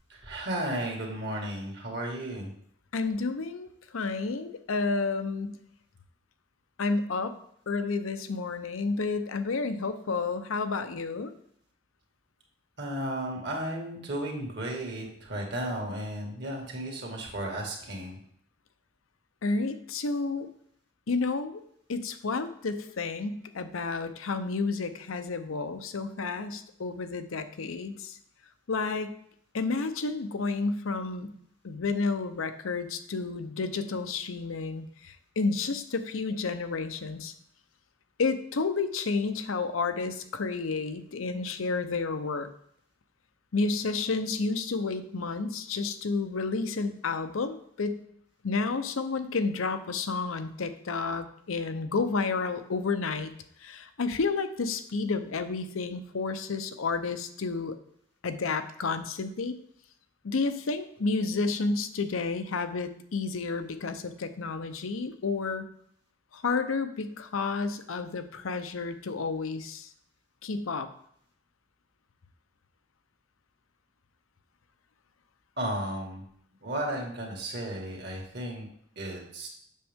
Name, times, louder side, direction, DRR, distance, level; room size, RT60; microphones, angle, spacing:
voice 1, 0.1-2.5 12.8-18.2 75.6-76.2 76.6-78.7 79.0-79.5, right 1 dB, 55° right, 0 dB, 1.9 m, -34 dB
voice 2, 2.9-5.6 6.8-7.4 7.7-11.3 19.4-20.5 21.1-21.6 21.9-28.2 28.7-29.1 29.5-31.3 31.6-37.3 38.2-42.5 43.5-48.0 48.4-53.3 53.6-57.8 58.2-59.6 60.2-65.7 66.3-69.9 70.4-70.9, left 4 dB, 90° left, 9 dB, 0.7 m, -31 dB
7.4 x 6.3 x 3.5 m, 0.66 s
head